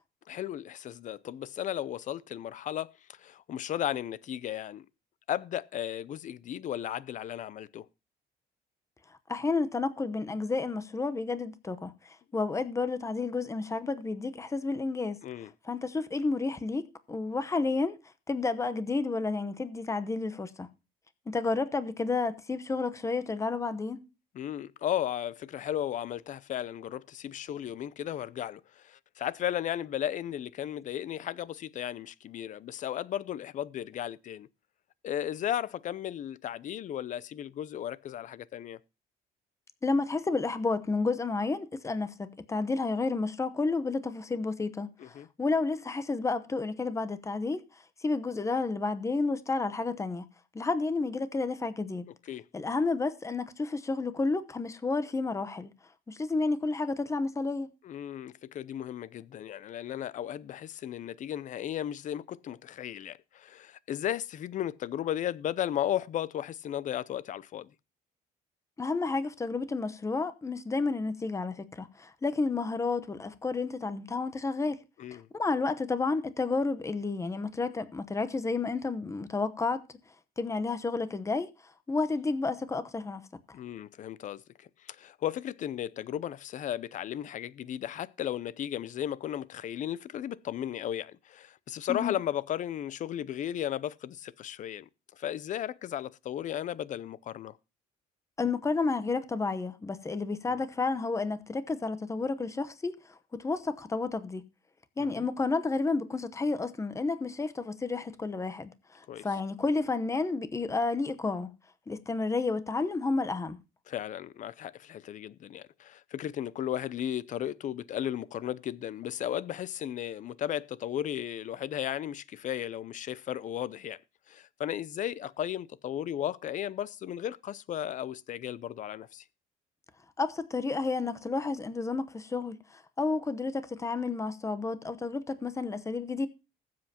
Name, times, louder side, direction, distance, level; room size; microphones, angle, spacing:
voice 1, 0.3-4.9 5.3-7.9 15.2-15.5 24.3-34.5 35.0-38.8 45.0-45.3 52.3-52.5 57.8-67.7 75.0-75.3 83.5-94.9 95.2-97.6 100.5-100.6 105.0-105.3 109.1-109.3 113.9-124.0 124.3-129.2, left 11 dB, 50° left, 0.5 m, -35 dB
voice 2, 9.3-15.2 15.6-18.0 18.3-20.7 21.3-24.0 39.8-47.6 48.0-50.2 50.5-52.1 52.5-55.7 56.1-57.7 68.8-74.8 75.1-79.8 80.4-81.5 81.9-83.3 91.9-92.1 98.4-104.5 105.0-111.5 111.9-113.6 130.2-136.3, left 3 dB, 15° left, 0.9 m, -31 dB
20.0 x 7.6 x 2.9 m
cardioid pair, 110°, 17 cm